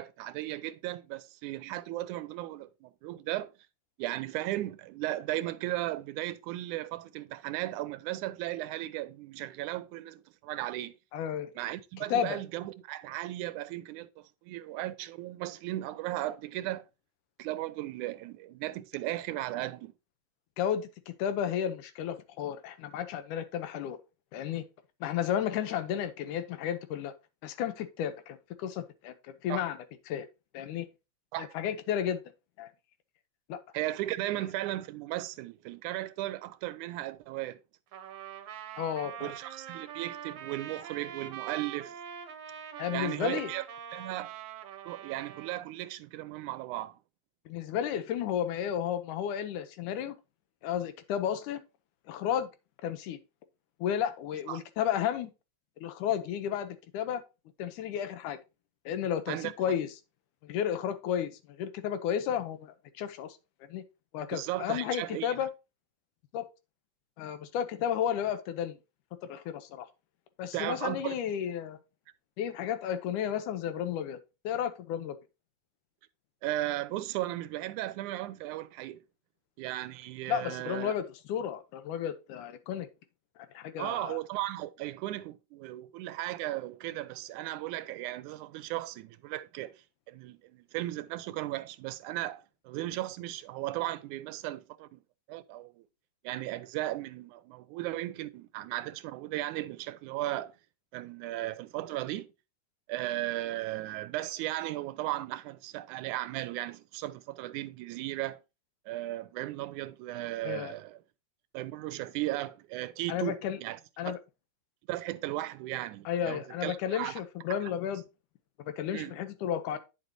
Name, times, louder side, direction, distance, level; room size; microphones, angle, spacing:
voice 1, 0.0-3.5 4.0-10.9 11.6-16.8 17.4-19.9 29.5-29.7 31.3-31.6 33.7-37.6 39.2-42.0 42.9-43.6 43.9-44.3 44.9-47.0 54.5-54.6 59.3-59.5 64.3-65.5 70.5-71.2 76.4-79.0 79.6-80.9 83.8-89.7 90.1-95.0 95.3-95.8 96.2-100.5 100.9-102.3 102.9-108.4 108.9-111.0 111.5-114.1 114.9-117.2 117.6-117.7 118.9-119.1, right 15 dB, 90° right, 2.1 m, -36 dB
voice 2, 11.1-11.5 12.1-12.4 20.6-20.9 21.2-24.0 24.3-24.6 25.0-27.1 27.4-29.8 30.1-30.3 30.5-30.9 31.4-32.2 32.6-32.7 33.5-33.6 38.8-39.3 42.8-43.5 47.5-50.2 50.6-51.6 52.1-52.5 52.8-53.2 53.8-55.3 55.8-57.2 57.6-58.4 58.9-59.9 60.4-63.4 63.7-63.8 64.1-65.5 66.3-66.5 67.2-68.8 69.3-69.9 70.4-71.8 72.4-74.2 74.4-75.2 80.3-82.9 83.5-84.2 110.4-110.7 113.1-113.6 114.0-114.2 116.1-118.0 118.6-119.8, left 9 dB, 90° left, 2.5 m, -32 dB
Trumpet, 37.9-45.6, right 9 dB, 65° right, 1.5 m, -43 dB
9.6 x 6.6 x 2.9 m
omnidirectional pair, 3.5 m